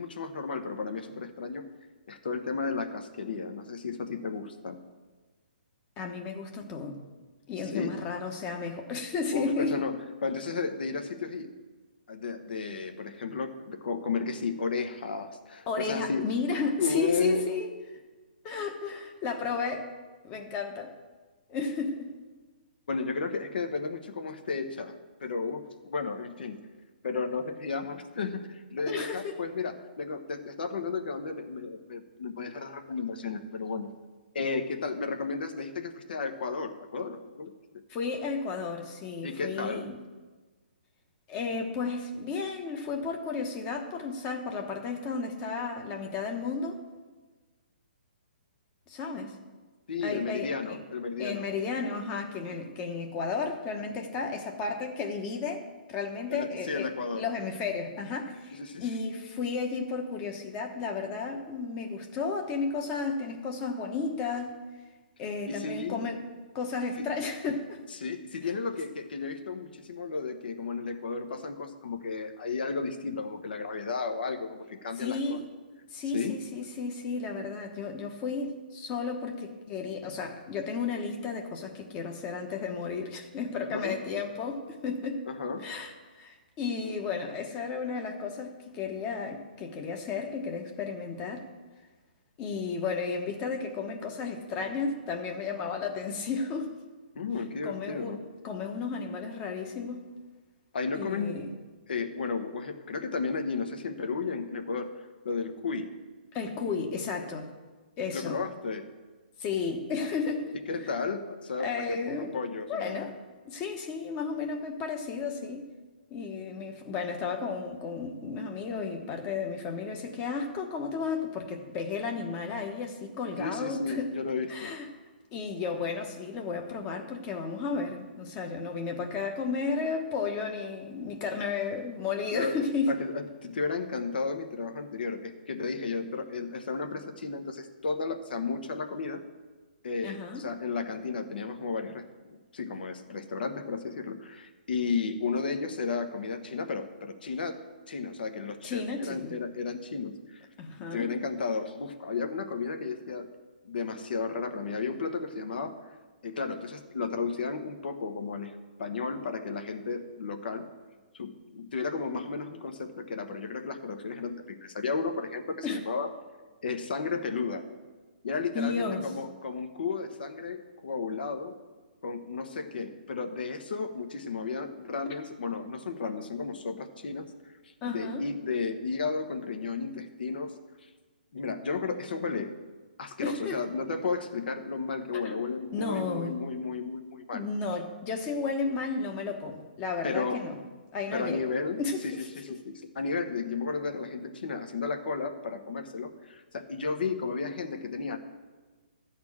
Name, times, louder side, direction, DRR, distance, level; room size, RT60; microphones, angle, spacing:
voice 1, 0.0-1.6 2.1-4.8 7.6-7.9 9.3-11.5 12.1-16.3 16.8-17.4 22.9-24.9 25.2-26.7 27.0-33.9 34.3-37.5 39.2-39.9 49.9-51.5 56.3-57.3 58.5-58.9 65.5-66.1 67.0-67.1 68.0-75.4 76.1-76.4 83.6-84.0 85.3-85.7 97.1-98.2 100.7-101.3 101.9-104.9 105.2-106.0 108.1-108.9 110.7-113.1 123.4-124.7 132.3-132.6 132.9-139.2 139.8-147.6 147.9-150.4 150.8-153.3 153.6-155.8 156.2-160.7 161.1-166.1 166.6-167.7 168.2-171.5 172.0-177.3 177.9-180.5 181.3-182.6 183.0-187.4 190.0-190.4 191.1-198.2, left 4 dB, 65° left, 7 dB, 1.1 m, -33 dB
voice 2, 6.0-7.0 7.5-9.8 15.7-17.7 18.4-19.9 20.2-20.9 21.5-22.1 28.9-29.4 37.9-40.0 41.3-46.8 48.9-49.3 50.0-50.8 51.2-64.5 65.2-66.2 66.5-67.8 74.9-75.5 75.9-85.2 85.6-91.5 92.4-96.7 97.6-98.2 98.4-100.0 100.9-101.5 106.3-107.5 108.0-108.4 109.4-110.5 111.6-112.4 112.7-113.2 113.4-115.7 116.1-124.1 124.5-124.9 125.3-132.9 140.0-140.4 148.6-149.4 150.6-151.1 165.6-165.8 168.5-169.1 175.0-175.1 177.8-178.2 183.2-183.6 185.1-185.4 185.7-186.3 187.3-190.6 190.9-191.5 191.8-192.0, left 4 dB, 20° left, 4 dB, 1.0 m, -33 dB
13.0 x 4.4 x 8.5 m, 1.3 s
hypercardioid pair, 160°, 5 cm